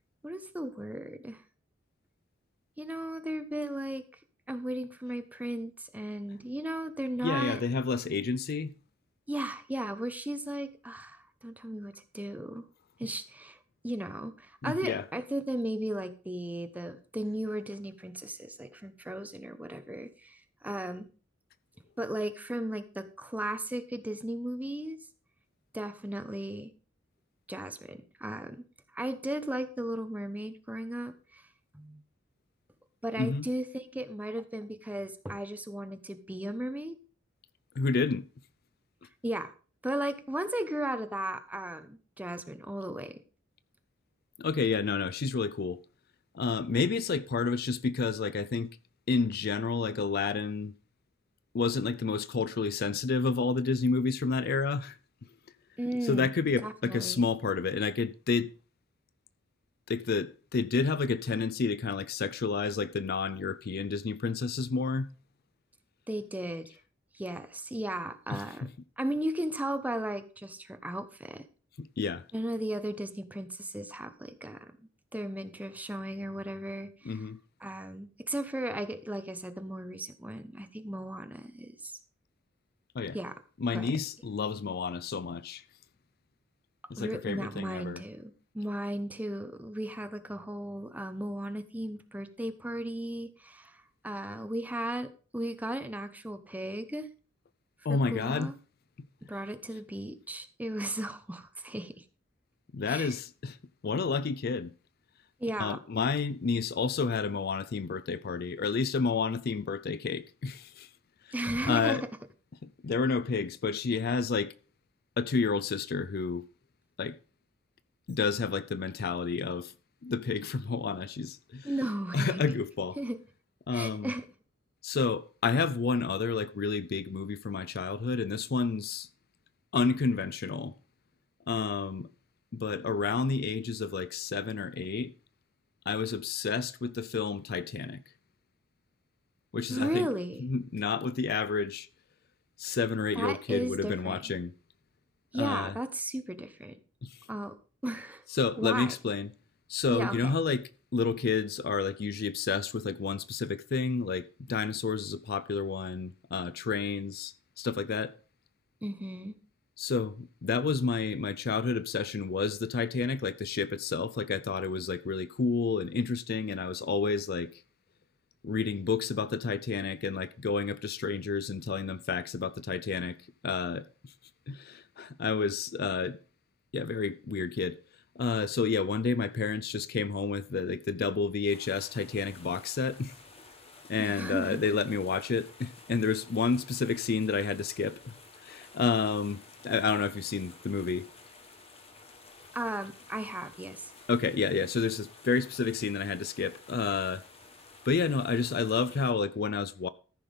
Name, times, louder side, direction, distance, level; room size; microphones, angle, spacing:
voice 1, 0.2-1.4 2.8-4.0 4.5-7.6 9.3-12.6 13.0-13.6 13.8-21.1 22.0-25.0 25.7-26.7 27.5-28.6 28.9-31.4 31.7-32.0 33.0-37.0 39.2-39.5 39.8-43.2 55.8-56.3 56.6-57.2 66.1-66.7 67.1-68.7 69.0-71.4 72.3-74.7 75.1-77.3 77.6-81.9 83.1-83.3 83.7-83.9 87.0-93.8 94.0-97.1 97.9-98.5 99.3-102.0 102.9-103.1 105.4-105.8 111.3-112.0 121.6-122.4 123.0-123.2 123.7-124.2 139.7-140.4 143.1-144.2 145.3-146.7 147.3-147.6 147.8-148.2 148.6-148.9 149.9-150.3 158.8-159.4 184.0-184.6 192.5-193.9, right 1 dB, 10° right, 0.9 m, -36 dB
voice 2, 7.2-8.7 14.6-15.0 33.2-33.5 37.8-38.3 44.4-45.8 46.3-48.7 49.1-50.7 51.5-54.9 56.0-58.5 59.9-65.1 68.3-68.7 71.8-72.2 77.0-77.4 82.9-83.2 83.6-85.6 86.9-88.0 97.8-98.5 102.7-103.6 103.8-104.7 105.6-110.9 111.7-112.1 112.6-114.5 115.2-116.4 117.0-117.2 118.1-119.7 120.0-121.7 122.1-123.0 123.7-124.1 124.8-129.1 129.7-130.7 131.5-132.1 132.5-135.1 135.9-138.0 139.5-140.1 140.4-141.9 142.6-144.5 145.3-145.7 147.0-147.2 148.3-149.3 149.7-158.1 159.8-167.6 168.4-173.2 173.4-174.1 174.5-176.2 176.7-177.8 178.2-183.1 183.9-188.1 188.4-191.1 194.1-197.2 197.9-199.9, left 5 dB, 50° left, 0.4 m, -30 dB
sound 1, 181.5-199.1, left 3 dB, 30° left, 1.5 m, -53 dB
14.0 x 5.8 x 5.2 m
head